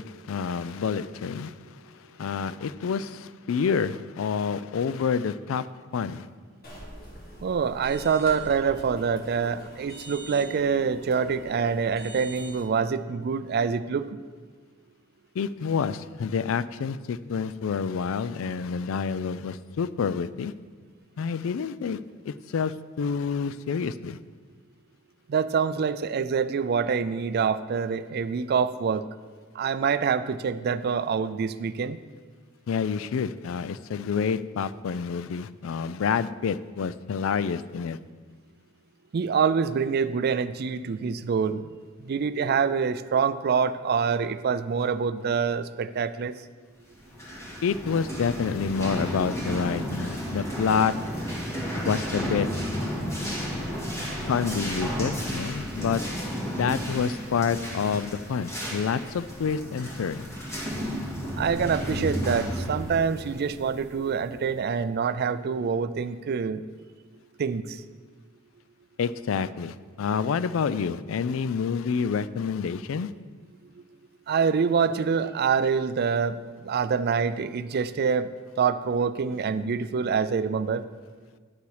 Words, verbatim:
uh, bullet train. Uh, it was pure or over the top fun. Oh, I saw the trailer for that. Uh, it looked like a chaotic and entertaining. Was it good as it looked? It was. The action sequences were wild and the dialogue was super witty. I didn't take itself too seriously. That sounds like exactly what I need after a week of work. I might have to check that uh, out this weekend. Yeah, you should. Uh, it's a great popcorn movie. Uh, Brad Pitt was hilarious in it. He always brings a good energy to his role. Did it have a strong plot or it was more about the spectacles? It was definitely more about the ride. The plot was a bit convoluted, but that was part of the fun. Lots of twists and turns. I can appreciate that. Sometimes you just wanted to entertain and not have to overthink uh, things. Exactly. Uh, what about you? Any movie recommendation? I rewatched Ariel the other night. It's just a thought provoking and beautiful as I remember.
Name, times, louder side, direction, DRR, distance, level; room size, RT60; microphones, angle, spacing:
voice 1, 0.0-6.3 15.3-20.5 21.2-22.0 22.3-24.2 32.7-38.0 47.6-51.0 51.8-52.5 54.3-56.3 56.6-60.3 69.0-73.1, left 6 dB, 80° left, 16 dB, 0.4 m, -28 dB
sound 1, 6.6-12.7, right 1 dB, 50° left, 1.8 m, -44 dB
voice 2, 7.4-14.0 25.3-29.1 29.6-32.0 39.1-41.7 42.0-46.3 61.4-66.6 67.4-67.8 74.3-78.3 78.6-80.8, right 6 dB, 50° right, 14 dB, 0.4 m, -26 dB
sound 2, 47.0-64.4, equal, 15° left, 1.8 m, -33 dB
9.9 x 6.9 x 4.8 m, 1.5 s
head